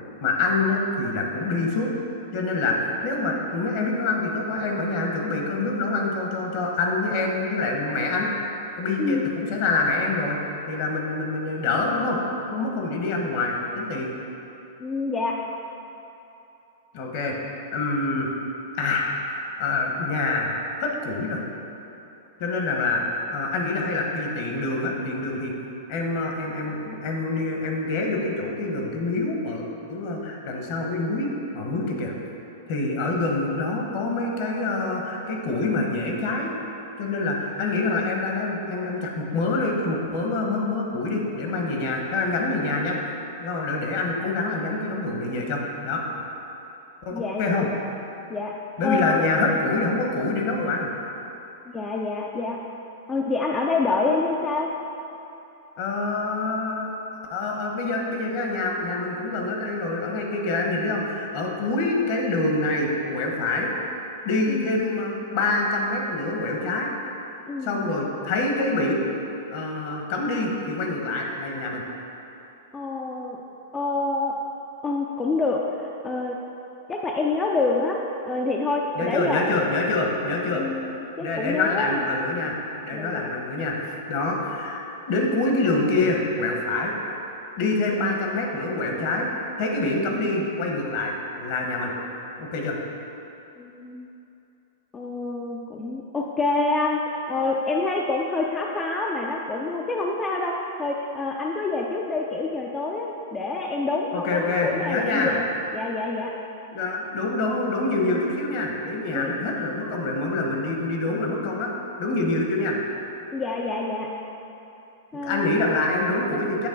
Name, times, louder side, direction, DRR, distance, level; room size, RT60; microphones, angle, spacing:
voice 1, 0.2-1.9 2.3-2.8 3.0-8.3 8.8-10.4 10.7-12.2 12.5-14.1 16.9-17.4 17.7-18.3 18.7-20.5 20.8-21.4 22.4-25.5 25.9-32.1 32.7-36.5 37.0-43.0 43.4-46.0 47.0-47.7 48.8-50.9 55.8-56.9 57.3-63.7 64.2-66.9 67.6-69.0 69.5-71.8 79.0-80.6 81.2-82.5 82.8-83.8 84.1-84.8 85.1-87.0 87.6-89.3 89.6-91.9 92.4-92.8 104.1-105.3 106.7-111.7 112.0-112.8 115.2-116.7, left 2 dB, 50° left, 0 dB, 1.0 m, -26 dB
voice 2, 9.0-9.3 14.8-15.4 47.1-47.8 48.3-48.5 48.8-49.2 51.7-52.6 53.1-54.7 64.5-65.0 67.5-67.9 72.7-73.4 73.7-74.4 74.8-76.4 76.9-78.0 78.3-79.5 80.5-82.0 82.9-83.3 87.9-88.0 93.6-94.1 94.9-97.0 97.3-105.4 105.7-106.3 109.1-109.3 113.3-114.1 115.1-115.6, left 3 dB, 15° left, -1 dB, 0.3 m, -27 dB
8.1 x 3.2 x 5.1 m, 2.9 s
supercardioid pair, 150°, 0 cm